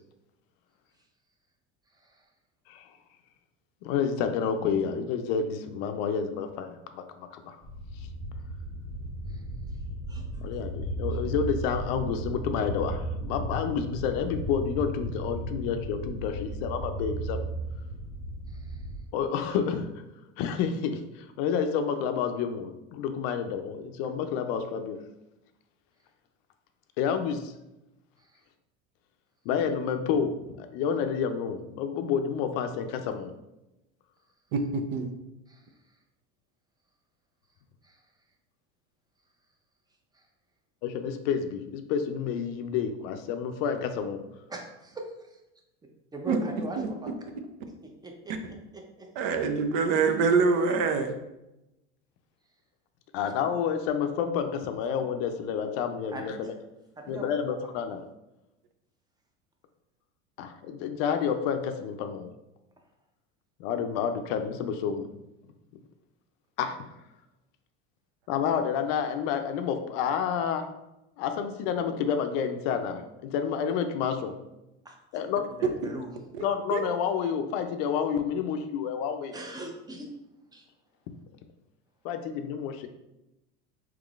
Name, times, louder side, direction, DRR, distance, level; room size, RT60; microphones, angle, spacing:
voice 1, 3.8-7.6 8.0-8.1 10.4-17.5 19.1-20.0 20.4-25.0 27.0-27.5 29.5-33.3 40.8-44.2 53.1-56.5 57.1-58.0 60.4-62.3 63.6-65.1 66.6-66.8 68.3-70.7 71.2-74.3 75.1-75.4 76.4-79.3 82.0-82.9, left 7 dB, 60° left, 7 dB, 0.5 m, -29 dB
sound 1, 7.6-19.0, right 1 dB, 25° right, 1.3 m, -35 dB
voice 2, 10.1-10.6 18.5-18.8 28.2-28.4 35.5-35.7 37.8-38.0 40.1-40.3 44.5-45.1 46.1-47.1 47.6-48.3 48.7-49.3 53.2-53.3 56.1-56.4 57.0-57.6 74.8-75.0 75.6-76.1 79.3-80.1 80.5-80.7, right 2 dB, 10° right, 2 dB, 0.5 m, -41 dB
voice 3, 34.5-35.1 46.3-46.4 49.2-51.1 76.3-76.5 76.7-76.8, right 4 dB, 60° right, 6 dB, 0.6 m, -25 dB
3.7 x 2.9 x 2.4 m, 0.93 s
supercardioid pair, 100°, 34 cm